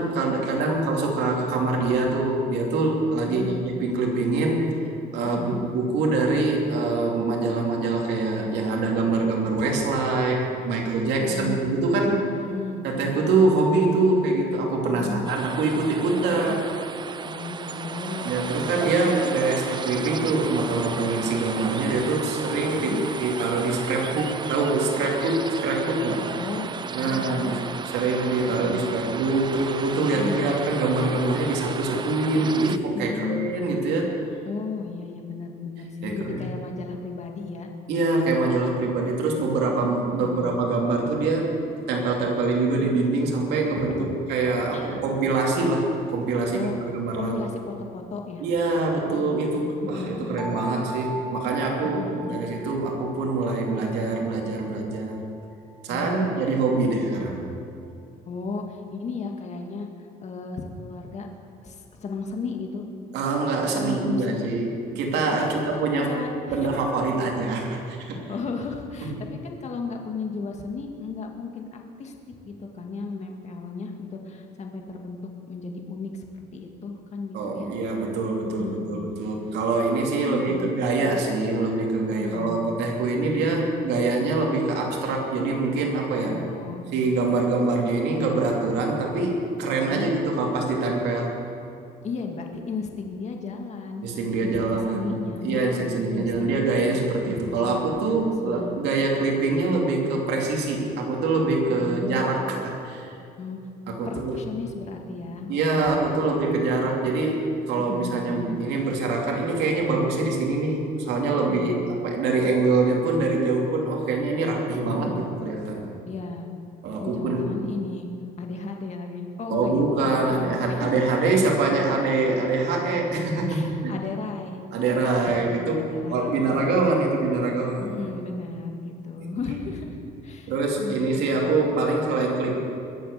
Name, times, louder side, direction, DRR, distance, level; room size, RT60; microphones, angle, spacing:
voice 1, 0.0-4.8 5.1-12.2 12.8-16.6 18.2-26.3 26.9-27.6 27.9-34.1 36.0-36.5 37.9-41.6 41.9-43.9 44.3-47.4 48.4-55.2 55.8-57.4 63.1-66.1 66.5-68.3 69.0-69.2 77.3-86.4 86.9-91.4 94.0-95.2 95.4-103.1 103.9-104.4 105.5-115.1 115.4-115.9 116.8-117.5 119.5-123.9 124.7-128.0 129.2-129.3 130.5-132.6, right 3 dB, 80° right, -1 dB, 2.9 m, -24 dB
voice 2, 3.2-3.6 5.2-5.6 11.2-11.7 12.3-12.8 14.8-15.4 16.3-16.6 17.2-18.3 22.7-23.1 26.2-26.6 27.0-27.6 28.5-28.8 30.0-30.5 32.9-33.5 34.5-37.7 40.1-40.6 43.7-44.1 44.7-45.0 46.5-46.8 47.1-48.4 49.1-49.4 49.8-50.5 51.8-52.4 55.9-56.3 58.3-59.9 60.2-61.3 61.6-62.9 63.7-64.5 65.3-66.7 68.3-69.1 69.4-75.2 75.5-76.3 76.5-77.7 78.6-79.2 80.3-80.7 82.2-82.6 83.3-83.8 86.3-86.9 89.7-90.1 92.0-94.0 94.4-95.8 96.1-96.6 97.2-98.8 101.7-102.3 103.4-103.7 104.1-106.6 107.8-108.7 111.4-111.8 114.9-115.3 116.1-116.5 117.0-118.1 118.4-120.9 123.5-124.7 125.4-126.9 127.8-130.5 130.8-131.5, left 4 dB, 40° left, 3 dB, 2.1 m, -34 dB
sound 1, 15.3-32.8, right 6 dB, 25° right, 0.5 m, -34 dB
sound 2, 50.4-56.2, right 1 dB, ahead, 3.5 m, -39 dB
22.0 x 7.8 x 6.8 m, 2.6 s
cardioid pair, 110°, 17 cm